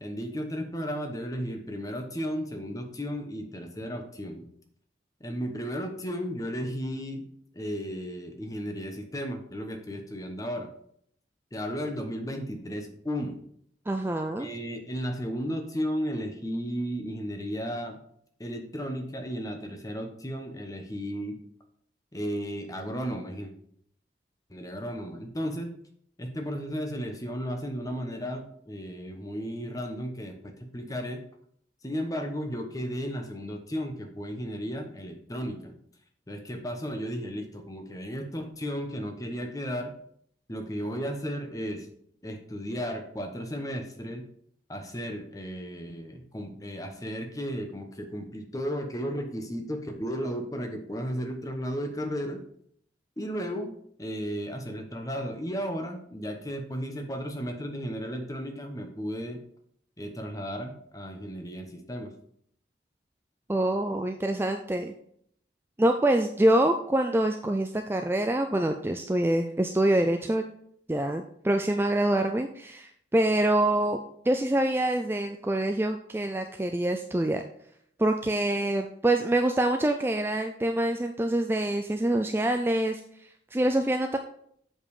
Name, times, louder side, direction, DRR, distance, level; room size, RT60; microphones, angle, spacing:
voice 1, 0.0-4.4 5.2-7.2 7.5-10.7 11.5-13.4 14.4-18.0 18.4-21.4 22.1-23.5 24.5-25.7 26.2-31.2 31.8-35.7 36.3-39.9 40.5-41.9 42.2-44.2 44.7-52.4 53.2-59.4 60.0-62.1, equal, 20° left, 5 dB, 1.0 m, -34 dB
voice 2, 13.9-14.5 63.5-64.9 65.8-70.4 70.9-74.0 74.2-77.4 78.0-84.2, right 1 dB, 10° right, 5 dB, 0.3 m, -25 dB
7.5 x 5.3 x 4.9 m, 0.67 s
head